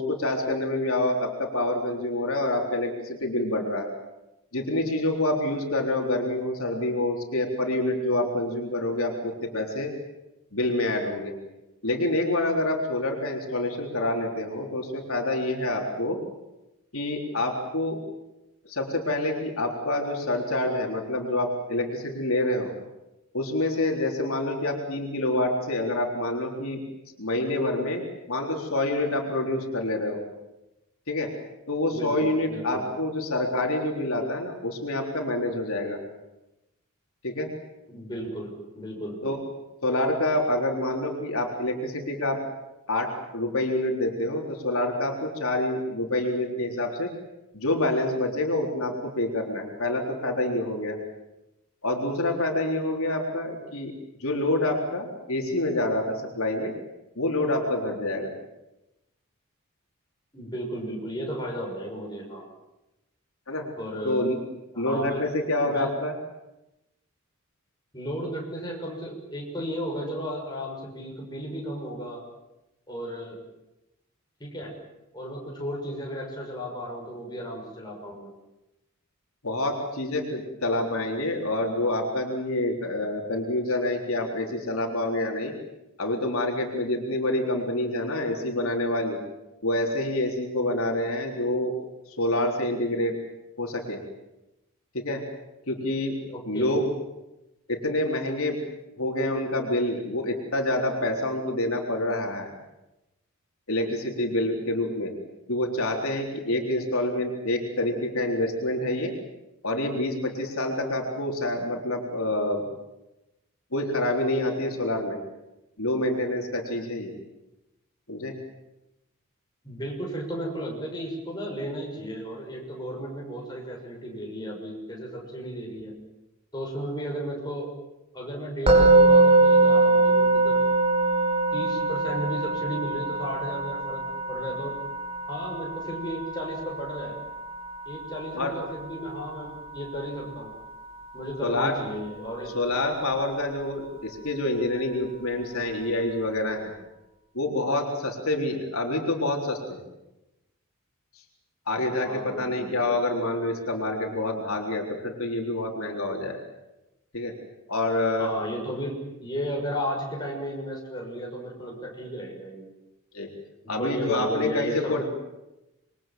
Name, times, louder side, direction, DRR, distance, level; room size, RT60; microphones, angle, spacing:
voice 1, 0.0-3.9 4.5-9.9 10.5-11.3 11.8-16.2 16.9-18.0 18.7-22.7 23.3-26.8 27.2-30.2 31.1-31.3 31.7-36.0 37.2-37.5 39.2-39.4 39.8-42.4 42.9-47.1 47.5-51.0 51.8-53.9 54.2-56.7 57.2-58.3 63.5-63.7 64.0-64.4 64.8-66.1 79.4-85.5 86.0-89.2 89.6-91.7 92.2-93.1 93.6-94.0 94.9-95.2 95.7-96.2 96.5-96.9 97.7-98.6 99.0-102.5 103.7-105.1 105.5-109.1 109.6-112.7 113.7-115.2 115.8-117.1 118.1-118.4 138.3-138.6 141.4-141.8 142.5-146.7 147.3-149.8 151.7-156.4 157.1-157.3 157.7-158.3 163.1-163.3 163.7-165.0, left 1 dB, 70° left, 1 dB, 3.8 m, -27 dB
voice 2, 31.9-32.8 37.9-39.2 60.3-62.4 63.8-64.3 64.7-65.2 65.6-65.9 67.9-72.2 72.9-73.4 74.4-74.7 75.1-78.3 96.3-96.8 119.6-125.9 126.5-127.7 128.1-130.6 131.5-134.0 134.3-134.8 135.3-137.2 137.8-140.5 141.1-142.5 152.0-152.8 158.2-162.6 163.6-165.0, equal, 20° left, -1 dB, 6.5 m, -34 dB
Musical instrument, 128.7-139.8, right 3 dB, 25° right, 5.2 m, -23 dB
27.5 x 23.0 x 7.7 m, 0.96 s
head